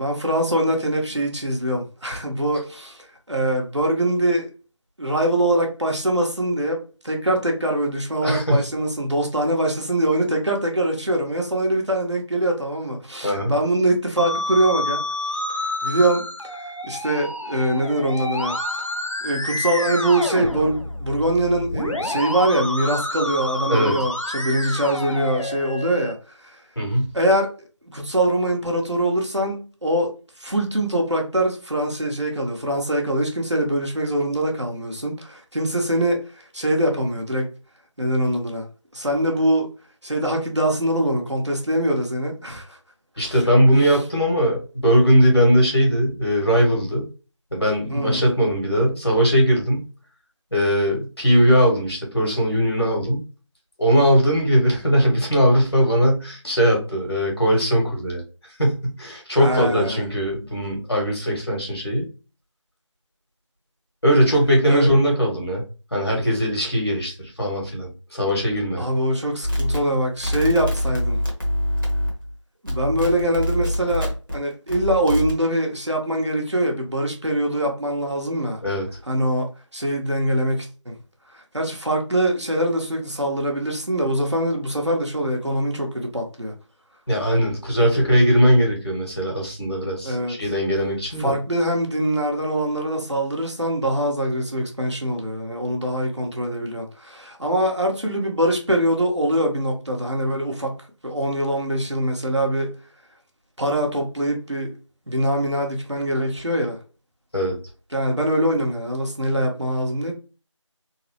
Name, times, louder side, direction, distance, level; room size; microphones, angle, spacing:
voice 1, 0.0-4.5 5.0-15.0 15.8-16.3 16.8-18.6 19.2-26.5 27.1-27.5 27.9-30.1 30.4-37.5 38.0-38.6 38.9-39.7 40.0-42.8 43.2-43.4 47.9-48.3 59.4-60.0 64.7-64.9 68.8-71.2 72.6-78.6 79.1-79.5 79.7-80.9 81.3-86.5 87.8-87.9 90.0-90.3 91.2-100.7 101.0-102.8 103.6-104.8 105.1-106.8 107.9-110.1, right 1 dB, 65° right, 1.3 m, -23 dB
voice 2, 8.2-8.6 13.2-13.5 23.7-24.0 26.8-27.2 43.2-47.1 47.5-49.9 50.5-53.2 53.8-58.2 58.6-62.1 64.0-65.6 65.9-68.9 78.6-78.9 87.1-91.4 107.3-107.5, equal, 55° left, 1.8 m, -19 dB
Musical instrument, 14.2-26.1, left 1 dB, 80° left, 0.8 m, -29 dB
Audio Jack Plug, 69.4-72.3 72.6-74.3 74.7-75.4, equal, 40° right, 1.2 m, -25 dB
3.8 x 2.4 x 3.0 m
figure-of-eight pair, 180°, 16 cm